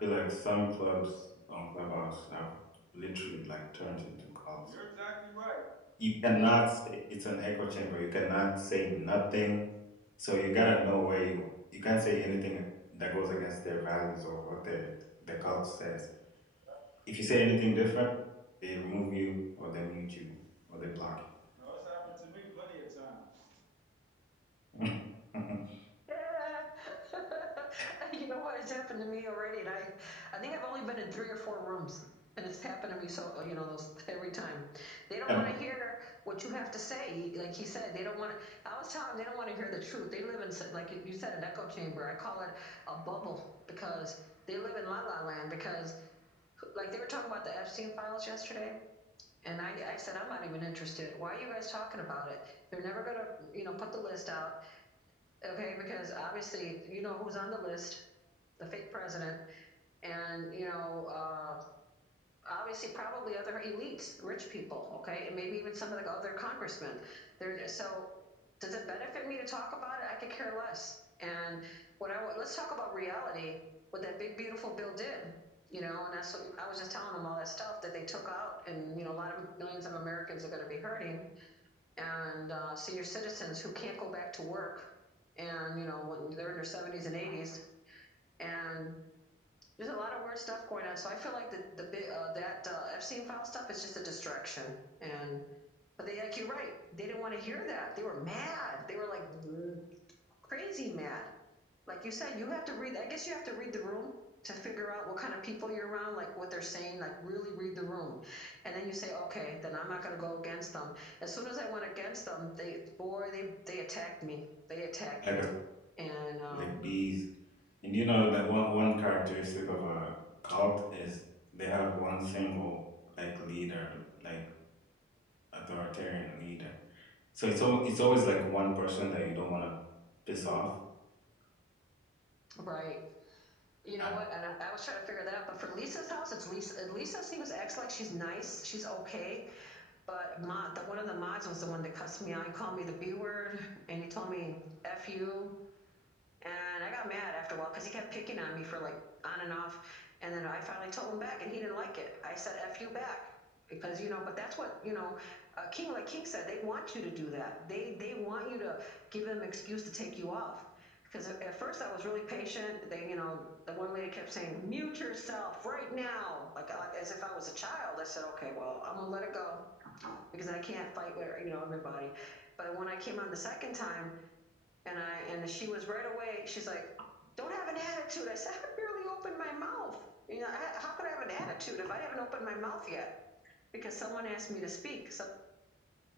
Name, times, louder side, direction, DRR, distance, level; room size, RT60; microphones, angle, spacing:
voice 1, 0.0-2.4 2.9-4.1 4.5-4.6 6.0-6.8 7.2-9.6 10.2-11.5 11.7-12.6 12.9-14.9 15.3-16.0 17.1-18.0 18.6-19.3 19.6-20.3 20.7-21.1 24.7-24.9 25.3-25.8 35.3-35.4 115.2-115.4 116.5-117.2 117.8-120.1 120.4-121.2 121.5-122.8 123.2-124.4 125.5-127.1 127.4-129.7 130.3-130.7 134.0-134.1, equal, 45° left, -2 dB, 0.8 m, -33 dB
voice 2, 4.6-5.7 16.7-16.8 21.6-23.3 87.2-87.3 170.0-170.2, right 3 dB, 75° right, 3 dB, 0.5 m, -44 dB
voice 3, 26.1-32.1 32.4-46.1 46.6-48.7 49.4-54.8 55.4-58.0 58.6-59.7 60.0-61.6 62.4-68.3 68.6-73.6 73.9-75.3 75.7-81.6 82.0-84.9 85.4-88.1 88.4-88.9 89.8-94.7 95.0-95.4 96.0-99.8 100.5-101.3 101.9-104.1 104.4-114.4 114.7-115.5 116.0-116.8 132.6-133.0 133.3-133.5 133.8-145.5 146.4-148.9 149.2-153.4 153.7-169.6 170.0-174.3 174.8-176.8 177.4-180.0 180.3-183.1 183.4-183.5 183.8-185.2, equal, ahead, -2 dB, 0.4 m, -42 dB
5.1 x 2.2 x 2.4 m, 0.93 s
head